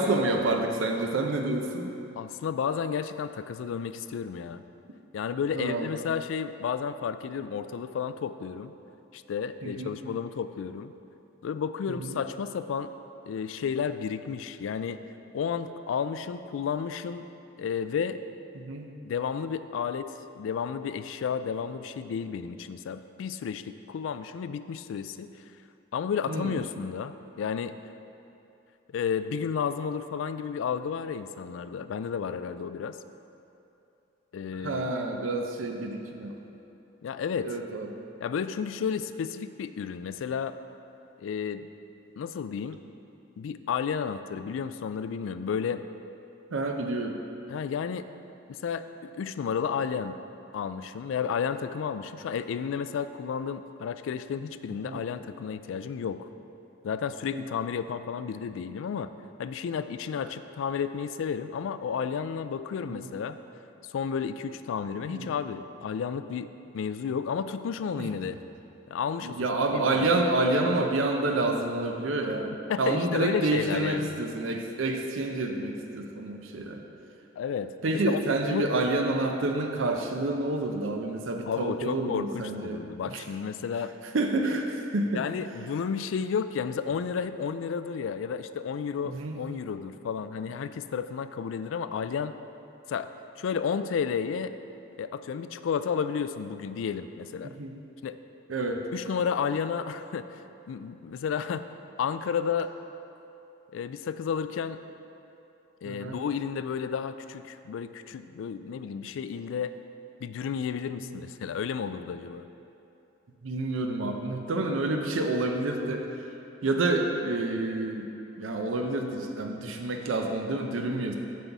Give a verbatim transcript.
Takasla mı yapardık sence? Sen ne diyorsun? Aslında bazen gerçekten takasa dönmek istiyorum ya. Yani böyle evde mesela şey bazen fark ediyorum, ortalığı falan topluyorum. İşte e, çalışma odamı topluyorum. Böyle bakıyorum saçma sapan e, şeyler birikmiş. Yani o an almışım, kullanmışım e, ve devamlı bir alet, devamlı bir eşya, devamlı bir şey değil benim için mesela. Bir süreçlik kullanmışım ve bitmiş süresi. Ama böyle atamıyorsun da. Yani e, bir gün lazım olur falan gibi bir algı var ya insanlarda. Bende de var herhalde o biraz. E, Ha, biraz şey birikiyor. Ya evet. Evet abi. Ya böyle çünkü şöyle spesifik bir ürün. Mesela e, nasıl diyeyim? Bir alien anahtarı biliyor musun onları bilmiyorum. Böyle Ha, biliyorum. ha yani mesela üç numaralı alien almışım veya bir alien takımı almışım. Şu an ev- evimde mesela kullandığım araç gereçlerin hiçbirinde alien takımına ihtiyacım yok. Zaten sürekli tamir yapan falan biri de değilim ama ha bir şeyin aç- içini açıp tamir etmeyi severim ama o alyanla bakıyorum mesela son böyle iki üç tamirime hiç abi alyanlık bir mevzu yok ama tutmuşum onu yine de. Almışım Ya sonuçta abi bir alyan alyan ama bir anda lazım olabiliyor ya. Ha, onu işte öyle direkt şeyler değiştirmek yani. istiyorsun. Ex- exchange etmek istiyorsun bir şeyler. Evet. İşte Peki sence bir onu alyan anahtarının karşılığı ne olurdu abi? Mesela bir abi o tavuk çok olur mu sence? korkunçtu. Bak şimdi mesela yani bunun bir şeyi yok ya. Mesela on lira hep on liradır ya. Ya da işte on euro on eurodur falan. Hani herkes tarafından kabul edilir ama Alyan mesela şöyle on T L'ye e, atıyorum bir çikolata alabiliyorsun bugün diyelim mesela. Şimdi Evet. üç numara Alyan'a mesela Ankara'da e, bir sakız alırken e, Doğu ilinde böyle daha küçük böyle küçük böyle ne bileyim bir şey ilde bir dürüm yiyebilir misin mesela? Öyle mi olurdu acaba? Bilmiyorum abi. Muhtemelen öyle bir şey olabilirdi. Ya da eee ya olabilirdi cidden. Düşünmek lazım değil mi? Dürüm yedim.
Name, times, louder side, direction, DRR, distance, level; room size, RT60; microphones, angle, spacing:
voice 1, 0.0-1.9 5.5-5.9 9.6-9.9 12.0-12.1 18.6-18.9 26.3-26.6 34.6-36.3 37.4-37.9 46.5-47.2 54.8-55.0 62.8-63.0 65.1-65.3 68.0-68.1 69.2-72.5 72.8-76.8 77.8-82.8 83.1-83.2 84.1-85.2 89.1-89.4 97.4-97.7 98.5-98.8 105.8-106.1 111.1-111.2 113.4-116.1 116.6-118.1 118.4-121.2, right 2 dB, 90° right, 3 dB, 0.6 m, -28 dB
voice 2, 2.2-4.6 5.1-8.7 9.1-10.9 11.4-12.9 13.3-15.0 15.3-17.2 17.6-18.2 19.0-25.3 25.9-27.8 28.9-33.0 34.3-34.8 37.0-37.6 38.2-40.6 41.2-41.7 42.2-42.8 43.4-45.8 47.5-48.1 48.5-50.2 50.5-56.3 56.8-59.1 59.4-63.4 63.9-68.4 68.9-70.2 72.7-74.2 77.4-77.7 78.1-78.2 78.5-78.8 81.4-83.9 85.1-92.3 92.9-93.1 93.4-94.5 95.0-97.5 98.0-98.2 98.9-100.4 100.7-101.6 102.0-102.7 103.7-104.8 105.8-109.7 110.2-112.4, left 6 dB, 80° left, 12 dB, 0.3 m, -32 dB
7.5 x 5.5 x 4.6 m, 2.8 s
head